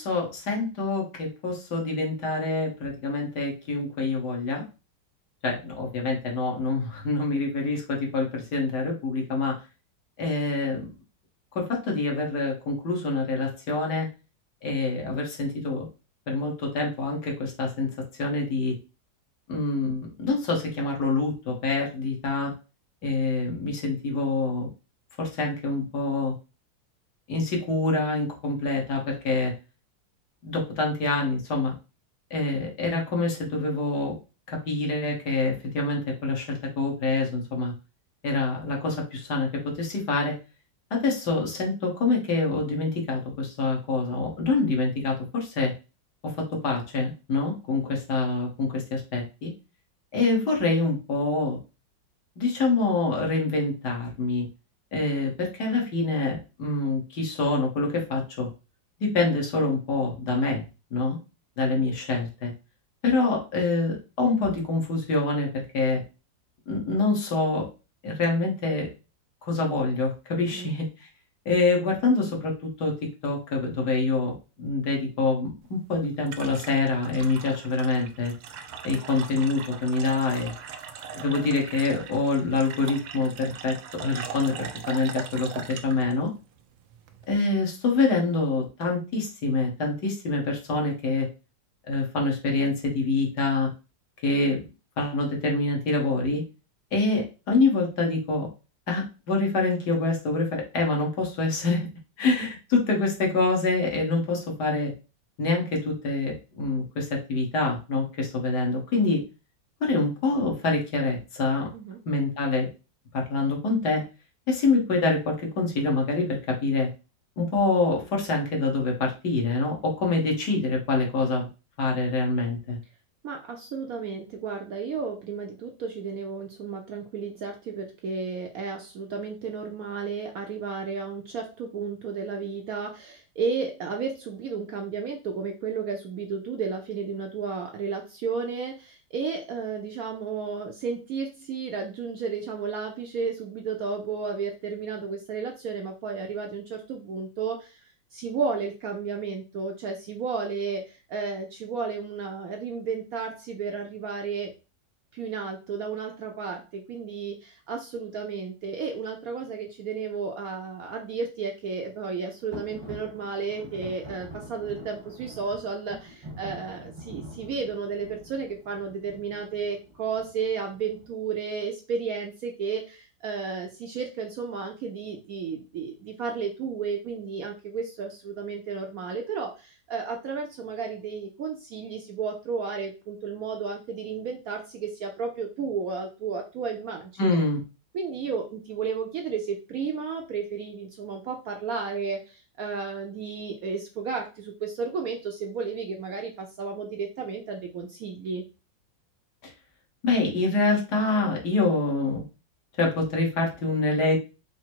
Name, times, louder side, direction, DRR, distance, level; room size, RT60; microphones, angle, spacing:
voice 1, 0.0-4.6 5.4-9.6 10.2-10.9 11.6-14.1 14.6-15.9 16.3-17.9 18.2-18.8 19.5-22.5 23.0-24.7 25.2-26.3 27.3-29.5 30.4-31.7 32.3-34.2 34.5-37.7 38.2-40.3 40.9-45.7 46.2-49.5 50.1-51.6 52.4-54.5 54.9-58.5 59.0-60.6 60.9-61.2 61.6-62.5 63.0-66.0 66.7-67.7 68.0-68.9 69.4-71.1 71.5-72.9 73.2-78.3 78.8-80.5 81.2-84.6 84.9-86.3 87.3-91.3 91.9-93.7 94.2-94.7 95.0-96.4 96.9-98.5 98.9-101.9 102.2-104.9 105.4-109.2 109.8-111.7 112.1-112.7 113.1-114.0 114.5-116.9 117.4-121.5 121.8-122.8 187.2-187.6 199.4-199.5 200.0-202.2 202.8-204.2, left 3 dB, 65° left, 0 dB, 1.7 m, -26 dB
voice 2, 70.3-70.7 111.7-112.0 123.2-147.8 148.1-154.5 155.1-187.3 187.9-198.4, right 5 dB, 65° right, 2 dB, 0.9 m, -33 dB
sound 1, 75.6-87.3, right 7 dB, 90° right, 1.3 m, -40 dB
sound 2, 162.5-171.1, equal, 20° right, 0.8 m, -45 dB
4.8 x 2.1 x 4.4 m, 0.31 s
omnidirectional pair, 2.0 m